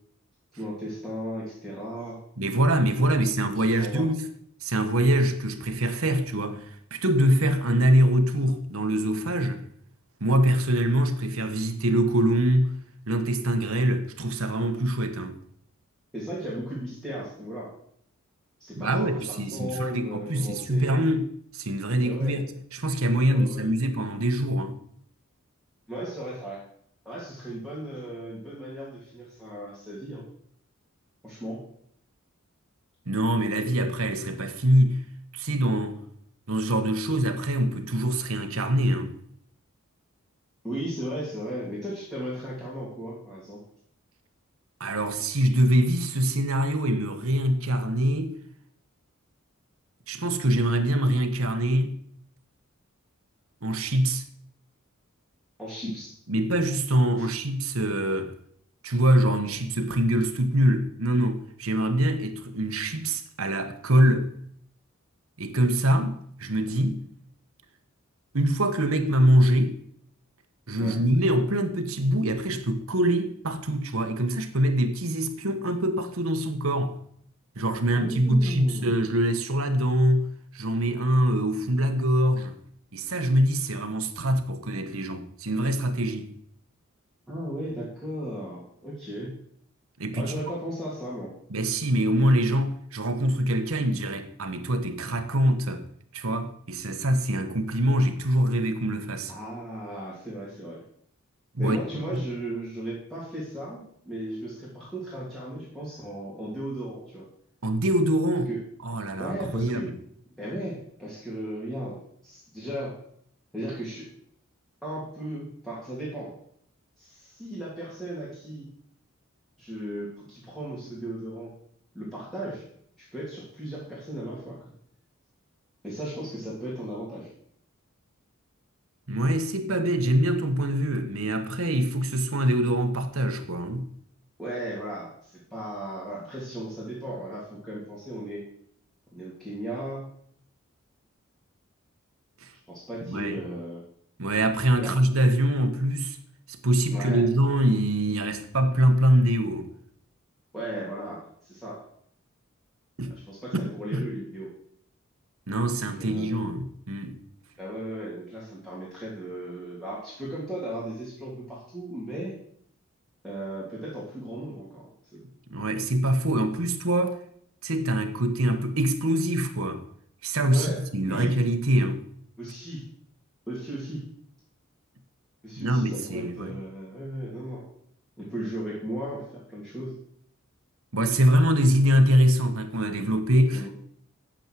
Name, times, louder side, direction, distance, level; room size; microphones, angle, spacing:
voice 1, 0.6-2.2 3.2-4.0 16.1-17.7 18.6-21.1 22.0-22.4 23.2-23.7 25.9-26.6 27.0-30.2 31.2-31.7 40.6-43.6 55.6-56.1 57.2-57.3 70.8-71.0 77.9-79.1 87.3-89.3 90.1-91.3 99.3-100.8 101.6-107.3 108.5-108.6 109.2-109.9 110.4-113.0 113.5-114.1 114.8-116.4 117.0-118.7 119.6-121.5 121.9-122.6 123.0-124.6 125.8-127.3 134.4-138.4 139.1-140.0 142.7-143.8 144.8-144.9 146.9-147.3 150.5-151.8 153.1-154.5 155.7-156.3 157.6-162.3 163.2-164.9 170.5-170.8 171.1-171.3 172.4-172.8 173.5-174.0 175.4-177.6 178.2-179.9 183.5-183.7, right 1 dB, ahead, 2.9 m, -36 dB
voice 2, 2.4-4.2 4.6-9.6 10.2-12.7 13.1-15.4 18.8-22.4 22.7-24.7 33.1-35.0 35.3-36.0 36.5-39.2 44.8-48.4 50.1-51.9 53.6-54.2 55.8-55.9 56.3-58.3 58.8-64.3 65.4-67.0 68.3-69.8 70.7-77.0 77.5-80.3 80.5-82.6 82.9-86.3 90.0-90.3 91.5-95.8 96.1-99.3 101.5-101.8 102.1-102.2 107.6-108.5 108.8-109.9 129.1-133.9 142.4-142.5 143.1-143.4 144.2-146.2 146.6-149.7 153.0-153.1 153.5-154.0 155.5-157.2 165.5-167.2 167.6-169.8 170.2-172.0 175.6-176.6 180.9-183.6, right 1 dB, 80° right, 1.3 m, -24 dB
9.1 x 7.4 x 7.6 m
head